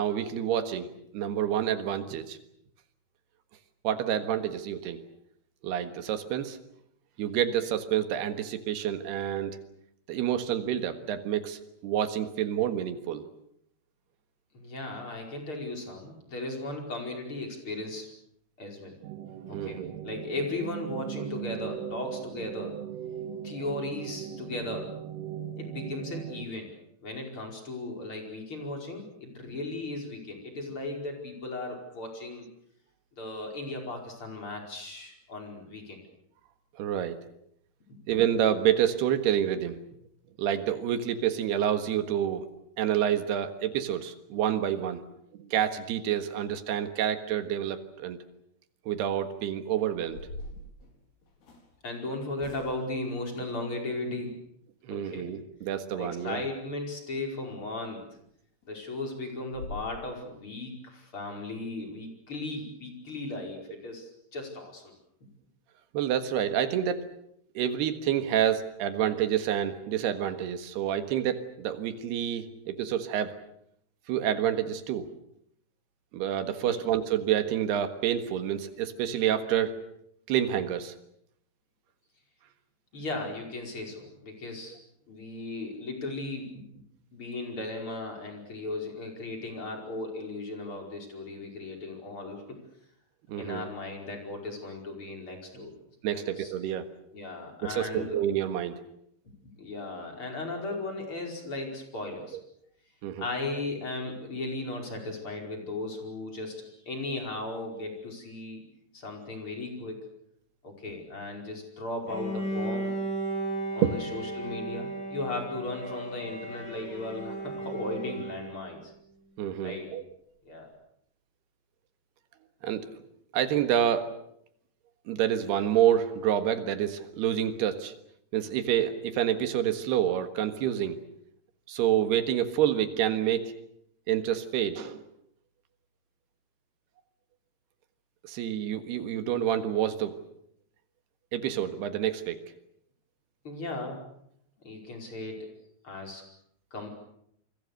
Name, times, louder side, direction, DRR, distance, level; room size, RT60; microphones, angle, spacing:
voice 1, 0.0-2.4 3.8-5.0 5.6-6.6 7.2-9.6 10.1-13.2 19.5-20.0 36.8-37.2 38.1-39.8 40.4-42.4 42.8-45.0 45.4-48.2 48.9-50.3 54.8-56.4 65.9-67.0 67.5-73.3 74.1-75.1 76.1-79.8 80.3-80.9 93.3-93.7 96.0-96.9 97.6-98.8 103.0-103.2 113.8-114.0 119.4-120.0 122.6-122.8 123.3-124.1 125.1-127.9 128.3-131.0 131.7-133.5 134.1-135.0 138.2-140.2 141.3-142.4, right 10 dB, 65° right, 9 dB, 3.3 m, -28 dB
voice 2, 14.5-18.1 18.6-18.9 19.5-19.8 20.0-22.7 23.4-24.9 25.6-26.7 27.0-32.4 33.2-36.0 51.8-54.3 54.9-55.3 56.0-58.0 58.7-64.9 76.6-76.8 82.9-84.8 85.1-86.6 87.1-92.6 93.4-95.7 96.0-96.5 97.1-98.2 99.6-102.4 103.2-108.6 108.9-110.0 110.6-112.9 113.7-118.9 119.6-119.9 120.5-120.7 143.4-144.0 144.6-145.5 145.8-146.2 146.7-146.9, left 2 dB, 25° left, 2 dB, 5.4 m, -36 dB
sound 1, 19.0-26.5, right 10 dB, 85° right, 4.0 m, -39 dB
sound 2, 49.4-49.5 49.9-51.7 52.4-53.0 57.6-57.7 58.1-58.2 58.6-58.7 59.1-59.2 59.5-59.9, left 3 dB, 60° left, 6.1 m, -44 dB
Bowed string instrument, 112.1-118.8, right 2 dB, 45° left, 8.3 m, -35 dB
28.0 x 24.0 x 6.7 m, 0.74 s
omnidirectional pair, 5.5 m